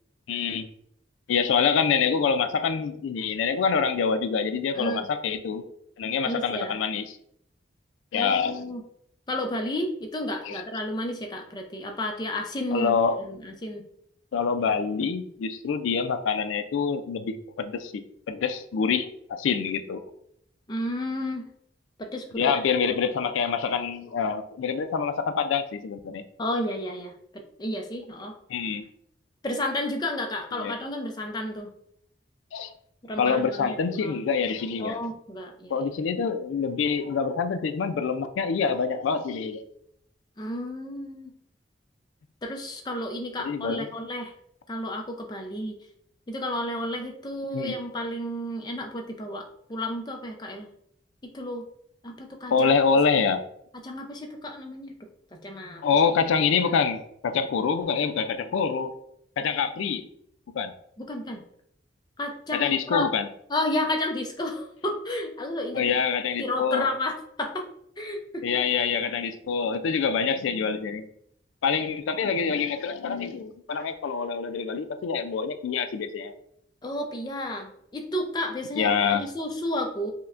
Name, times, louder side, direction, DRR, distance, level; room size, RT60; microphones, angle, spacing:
voice 1, 0.3-0.7 1.3-5.6 6.0-7.2 8.1-8.6 10.5-10.6 12.7-13.2 14.3-20.0 22.4-26.2 28.5-28.9 30.6-30.7 32.5-32.7 33.2-35.0 35.7-39.6 43.4-43.9 47.5-47.7 52.5-53.4 55.8-59.0 59.4-60.1 60.5-60.7 62.5-63.3 65.7-66.9 68.4-71.1 71.6-76.3 78.8-79.2, left 6 dB, 90° left, 9 dB, 0.3 m, -26 dB
voice 2, 4.7-5.1 6.2-6.8 8.1-8.8 9.3-13.8 20.7-21.5 22.0-22.6 26.4-28.3 29.4-31.7 33.0-34.2 34.8-35.9 40.4-41.3 42.4-44.3 44.7-45.8 46.3-49.4 49.7-50.7 51.3-51.6 52.0-52.7 53.8-54.9 55.3-55.8 61.0-61.4 62.2-63.1 63.5-65.9 66.4-67.6 68.0-68.6 76.8-80.1, left 1 dB, 20° left, 3 dB, 0.4 m, -32 dB
5.5 x 2.1 x 2.4 m, 0.72 s
head